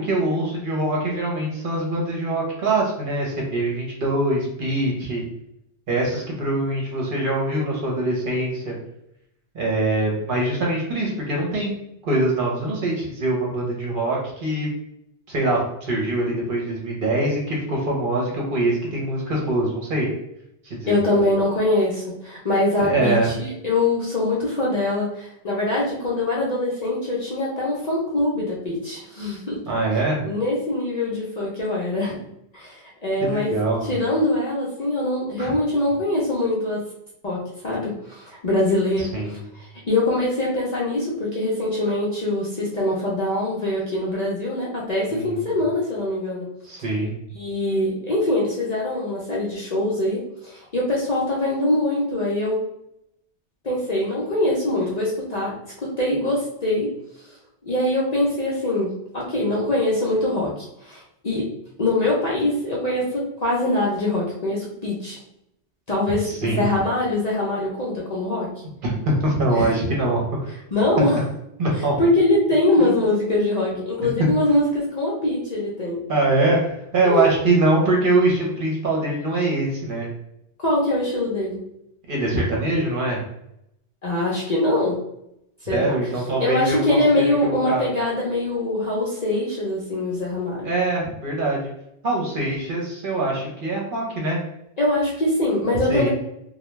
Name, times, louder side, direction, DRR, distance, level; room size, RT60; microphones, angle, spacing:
voice 1, 0.0-5.2 5.9-8.7 9.5-11.7 12.0-14.7 15.3-20.1 20.6-21.0 22.8-23.3 29.7-30.2 33.2-33.9 35.4-35.5 39.1-39.4 45.1-45.3 46.7-47.1 66.2-66.7 68.8-70.5 71.6-72.0 72.8-73.0 73.7-73.8 76.1-76.6 76.9-80.1 82.1-83.2 85.7-87.0 87.4-87.8 90.6-91.7 92.0-94.4 95.9-96.1, right 2 dB, 55° right, -2 dB, 0.9 m, -23 dB
voice 2, 20.9-29.6 30.2-32.2 32.5-33.5 33.8-36.8 37.2-46.5 47.3-52.6 53.6-55.5 56.0-56.9 57.6-61.5 61.8-65.2 65.9-68.5 69.5-69.7 70.7-71.2 72.0-76.0 77.0-77.4 80.6-81.6 84.0-85.0 85.7-86.0 86.4-90.7 94.8-96.1, left 1 dB, 45° left, -5 dB, 0.6 m, -23 dB
2.3 x 2.2 x 3.0 m, 0.79 s
omnidirectional pair, 1.1 m